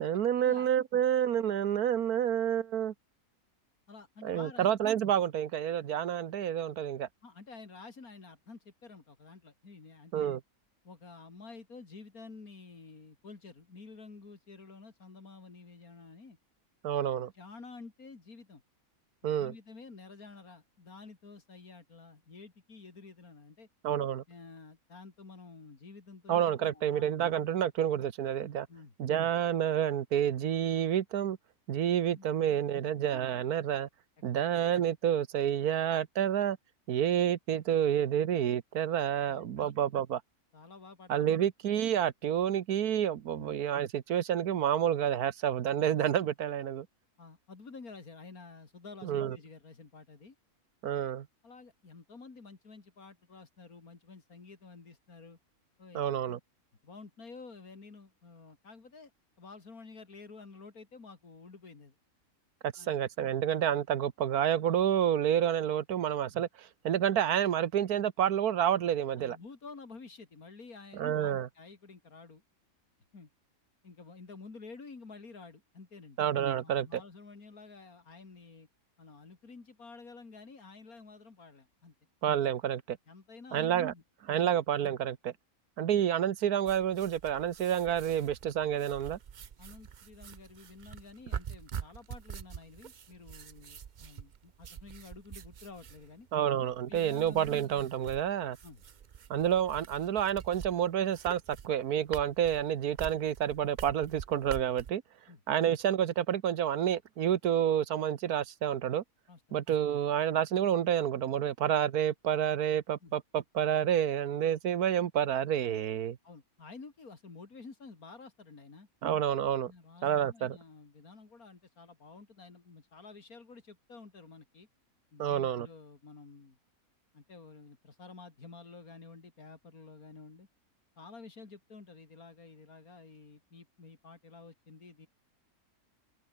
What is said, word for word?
అలా. అలా అంటే బా తర్వాత రాశారు. లైన్స్ బాగుంటాయి. ఇంకా ఏదో 'జానా' అంటే ఏదో ఉంటదింకా. ఆ! అంటే ఆయన రాసిన ఆయన అర్థం చెప్పారన్నమాట ఒక దాంట్లో. ఈనే అంటే హ్మ్. ఒక అమ్మాయితో జీవితాన్ని పోల్చారు. నీలిరంగు చీరలోన చందమామ నీవే జాణ అని. అవునవును. జాణ అంటే జీవితం. హ్మ్. జీవితమే నెరజాణరా దానితో సయ్యాటలా ఏటికి ఎదురీదునన అంటే అవునవును. ఆహ్, దాంతో మనం జీవితంతో అవునవును. ఎంత కరెక్టే. మీరు ఇందాక అంటుంటే నాకు ట్యూన్ గుర్తొచ్చింది. అదే జ హ్మ్. జాన అంటే జీవితం, జీవితమే నెరజానరా దానితో సయ్యాటరా ఏటితో ఎదిరీతరా అబ్బా! అబ్బబ్బబ్బబ్బా! చాలా బా ఆ పాడారు. లిరిక్‌కి, ఆ ట్యూన్‌కి అబ్బబ్బా! ఆయన సిట్యుయేషన్‌కి మామూలు కాదు. హ్యాట్స్ ఆఫ్ దండేసి దండం పెట్టాలి ఆయనకు. ఆ! అద్భుతంగా రాశారు. ఆయన 'సుధాల హ్మ్. సుబ్బరాజు' గారు రాసిన పాటది. ఆ! అలాగా ఎంతోమంది మంచి మంచి పాటలు రాస్తున్నారు. మంచి మంచి సంగీతం అందిస్తున్నారు. ఓహ్! ఎంత అవునవును. ఎంత బావుంటున్నాయో ఇవన్నీను. ఆహ్, కాకపోతే బాలసుబ్రహ్మణ్యం గారు లేరు అన్న లోటైతే మాకు ఉండిపోయిందది. ఆయన ఖచ్చితంగా. ఖచ్చితంగా. ఎందుకంటే అంత గొప్ప గాయకుడు లేరు అనే లోటు మనం అసలు ఎందుకంటే ఆయన మరిపించేంత పాటలు కూడా రావట్లేదు ఈ మధ్యల. 'భూతో న భవిష్యతి' మళ్ళీ ఆయన అలాంటి ఆ! గాయకుడు ఇంక రాడు. హ్మ్. ఇంక మ ఇంతకు ముందు లేడు. ఇంక మళ్ళీ రాడు. అంతేనండి. రాడు. రాడు. ఆ! కరెక్టే. బాలసుబ్రహ్మణ్యంలాగా ఆయన్ని మనం అనుకరించి పాడగలం గానీ, ఆయనలాగా మాత్రం పాడలేం. అంతే. పాడలేం కరెక్టే. ఎంతైనా ఆయనలాగా అనుభవం. హ్మ్. ఆయనలాగా పాడలేం కరెక్టే. అంటే ఈ 'అనంత్ శ్రీరామ్' గారి గురించి కూడా చెప్పారు. 'అనంత్ శ్రీరామ్' గారి బెస్ట్ సాంగ్ ఏదైనా ఉందా? అనంత్ శ్రీరామ్ గారివి విన్నాను గానీ, అంటే చాలా పాటలు విన్నాను ఆయనవి. మీరు ఆహ్, ఆకస్మికంగా అడుగుతుంటే గుర్తు రావట్లేదు గానీ, అవునవును. అంటే ఎన్నో 'శ్రీరామ పాటలు వింటా రమ్య' ఉంటాం గదా! ఆ! అందులో అన్ అందులో ఆయన కొంచెం మోటివేషన్ సాంగ్స్ తక్కువే. మీకు అంటే అన్ని జీవితానికి సరిపడే పాటలు తీసుకుంటున్నారు గాబట్టి, హ్మ్. ఆయన విషయానికొచ్చేటప్పటికి కొంచెం అన్నీ యూతు సంబంధించి రాస్తా ఉంటాడు. రాస్తారు. బట్ ఆయన రాసినవి గూడా ఉంటాయనుకుంటా మోటివే పరారే పరారే హ్మ్. పప్పప్ప పరారే అందేసి భయం పరారే. అవును. ఆయనకి అసలు మోటివేషన్ సాంగ్స్ బా రాస్తారండి ఆయన. అవునవును. అవును. ఆయన చాలా రాసిన రాస్తారు. విధానం కూడా అంటే చాలా బావుంటుంది. ఆయన చాలా విషయాలు కూడా చెప్తా ఉంటారు మనకి. అవునవును. దీంట్లో మనం అంటే ఓ ప్రసార మాధ్యమాల్లో గానివ్వండి, పేపర్‌లో గానివ్వండి, చాలా విషయాలు చెప్తూ ఉంటారు. ఇదిలాగా, ఇదిలాగా ఈ ఈ ఈ పాట ఇలా వచ్చింది. ఇది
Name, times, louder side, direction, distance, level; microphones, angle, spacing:
voice 1, 0.0-2.9 4.2-7.1 10.1-10.4 16.8-17.3 19.2-19.5 23.8-24.2 26.3-28.7 29.0-31.4 31.7-33.9 34.2-36.6 36.9-40.2 41.1-46.9 49.0-49.4 50.8-51.3 55.9-56.4 62.6-69.4 70.9-71.5 76.2-77.0 82.2-83.0 83.5-83.9 84.2-85.3 85.8-89.2 96.3-98.6 99.3-105.0 105.5-109.0 109.5-116.2 119.0-119.7 120.0-120.6 125.2-125.7, right 10 dB, 85° right, 1.5 m, -29 dB
voice 2, 3.9-4.7 7.2-10.4 10.8-16.4 17.2-18.6 19.2-23.7 24.3-27.1 28.7-28.9 32.1-33.1 34.3-34.5 39.3-39.7 40.5-41.5 43.4-43.6 45.8-46.0 47.2-50.4 51.4-55.4 55.8-56.4 56.8-59.1 59.4-62.0 62.7-62.9 65.9-66.1 69.2-72.4 73.1-73.3 73.8-76.3 76.6-78.7 79.0-81.9 83.1-84.0 84.4-84.5 89.6-96.3 96.9-97.5 98.6-98.8 105.3-105.4 109.3-109.6 113.0-113.1 116.2-118.9 119.7-124.7 125.1-126.6 127.1-130.5 131.0-135.1, left 4 dB, 70° left, 3.4 m, -51 dB
sound 1, 86.7-104.9, right 8 dB, 50° right, 0.5 m, -46 dB
omnidirectional pair, 1.6 m